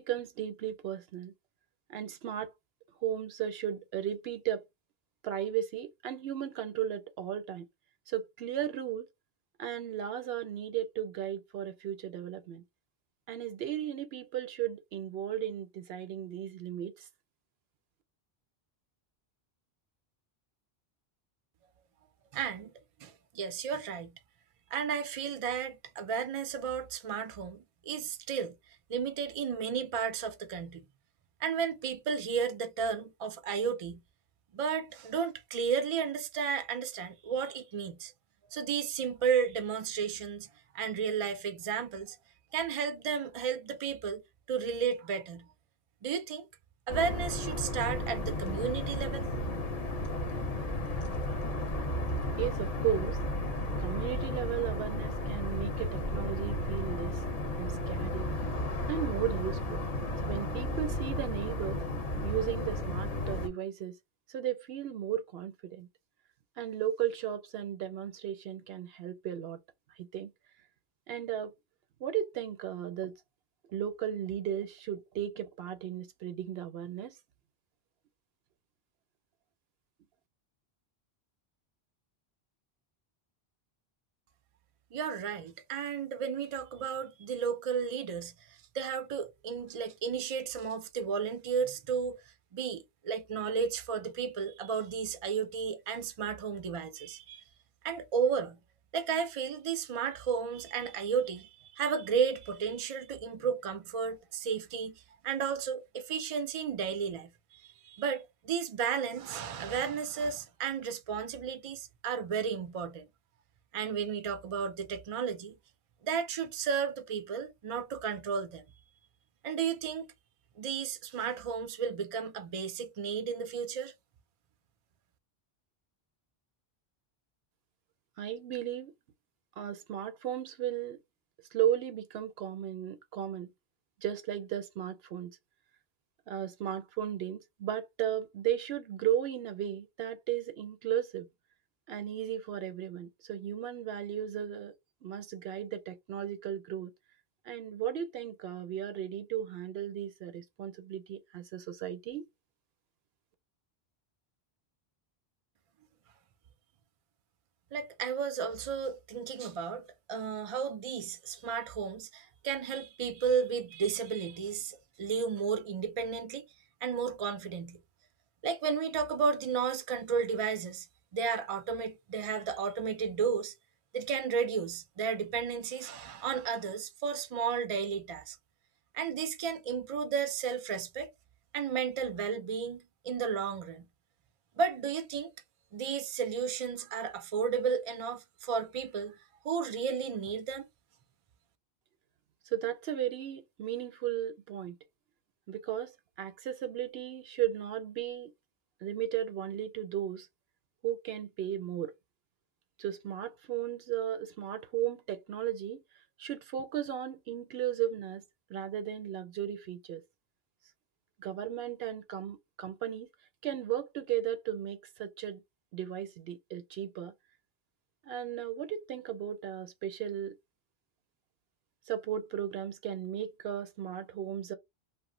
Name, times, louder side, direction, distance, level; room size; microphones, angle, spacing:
voice 1, 0.0-1.3 1.9-2.5 3.0-4.6 5.2-7.7 8.1-9.1 9.6-12.6 13.3-17.1 52.3-53.3 53.8-57.2 57.6-58.3 58.9-59.8 60.2-61.8 62.2-64.0 64.3-65.9 66.6-69.6 70.0-70.3 71.1-71.5 72.0-73.1 73.7-77.2 128.2-128.9 129.6-131.0 131.5-133.5 134.0-135.4 136.3-141.3 141.9-144.7 145.0-146.9 147.4-152.2 192.5-194.8 195.5-195.9 196.2-198.3 198.8-200.3 200.8-201.9 202.8-205.8 206.2-208.2 208.5-210.0 211.2-213.1 213.4-215.4 215.7-217.1 218.0-220.3 221.9-224.5, right 11 dB, 75° right, 0.8 m, -35 dB
voice 2, 22.3-22.7 23.0-24.2 24.7-28.5 28.9-30.9 31.4-34.0 34.5-38.1 38.5-40.5 40.7-42.2 42.5-44.2 44.5-45.5 46.0-46.5 46.9-49.3 84.9-92.2 92.5-97.4 97.8-98.6 98.9-113.1 113.7-115.5 116.0-118.6 119.4-120.1 120.6-123.9 157.7-166.4 166.8-167.8 168.4-170.9 171.1-173.5 173.9-178.4 178.9-181.1 181.5-183.9 184.6-185.3 185.7-189.2 189.4-190.7, right 6 dB, 50° right, 0.4 m, -33 dB
sound 1, 46.9-63.5, left 1 dB, 45° left, 0.6 m, -33 dB
2.4 x 2.0 x 3.6 m
omnidirectional pair, 1.0 m